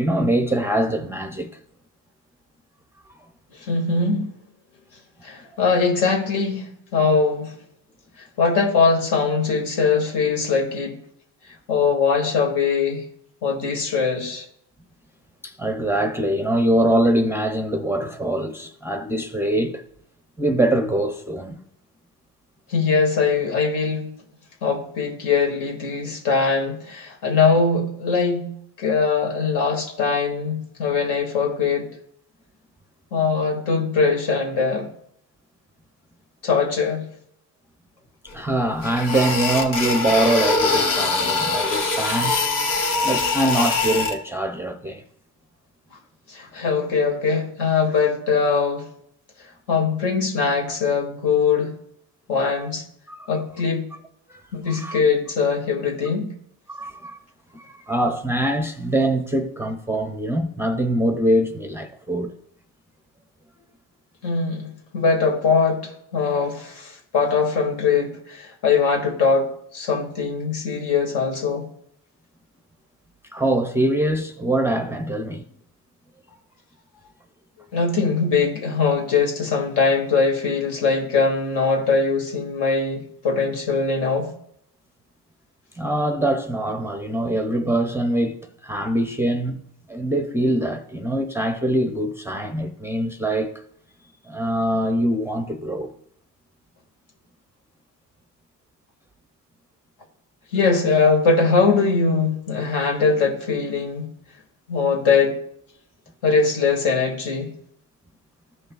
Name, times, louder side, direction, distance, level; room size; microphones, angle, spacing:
voice 1, 0.0-1.5 15.4-19.8 20.4-21.6 38.3-42.4 43.0-45.0 53.1-53.3 54.7-55.0 56.7-57.2 57.5-62.4 73.3-75.5 85.8-89.6 89.9-93.5 94.2-95.9, right 1 dB, 5° right, 0.5 m, -23 dB
voice 2, 3.5-4.3 5.2-7.5 8.4-11.0 11.7-13.0 13.4-14.5 22.7-24.1 24.6-28.5 28.8-31.9 33.1-34.9 36.4-37.1 46.3-48.9 49.7-51.7 52.3-52.8 53.3-53.9 54.5-56.3 64.2-71.7 77.7-84.3 100.5-104.1 104.7-105.4 106.2-107.5, left 5 dB, 70° left, 2.1 m, -21 dB
sound 1, 38.3-38.4 38.8-44.1, left 3 dB, 50° left, 1.5 m, -23 dB
15.5 x 5.4 x 2.3 m
cardioid pair, 105°, 41 cm